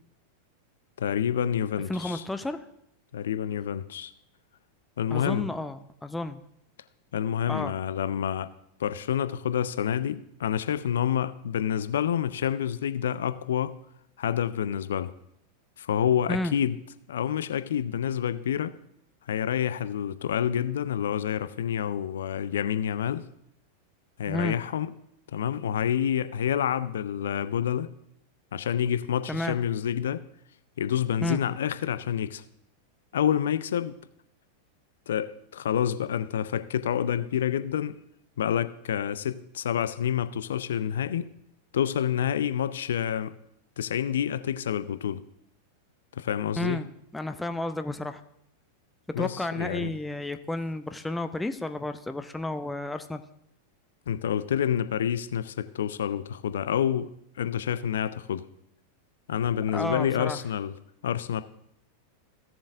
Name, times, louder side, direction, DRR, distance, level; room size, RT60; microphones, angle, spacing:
voice 1, 1.0-2.2 3.1-4.1 5.0-5.5 7.1-8.5 8.8-13.7 14.2-15.1 15.8-16.8 17.1-18.7 19.3-23.2 24.2-24.9 25.3-27.9 28.5-30.2 30.8-32.4 33.1-33.9 35.1-38.0 38.4-41.3 41.7-43.3 43.8-45.2 46.1-46.8 49.1-49.9 54.1-58.5 59.3-60.7 61.0-61.4, left 9 dB, 60° left, 13 dB, 0.4 m, -28 dB
voice 2, 1.9-2.7 5.1-6.4 7.5-7.8 16.3-16.5 24.3-24.6 29.3-29.6 31.2-31.4 46.6-46.9 47.1-48.2 49.1-53.2 59.7-60.4, left 1 dB, 5° left, 9 dB, 0.5 m, -32 dB
16.0 x 7.0 x 2.6 m, 0.76 s
figure-of-eight pair, 90°, 0 cm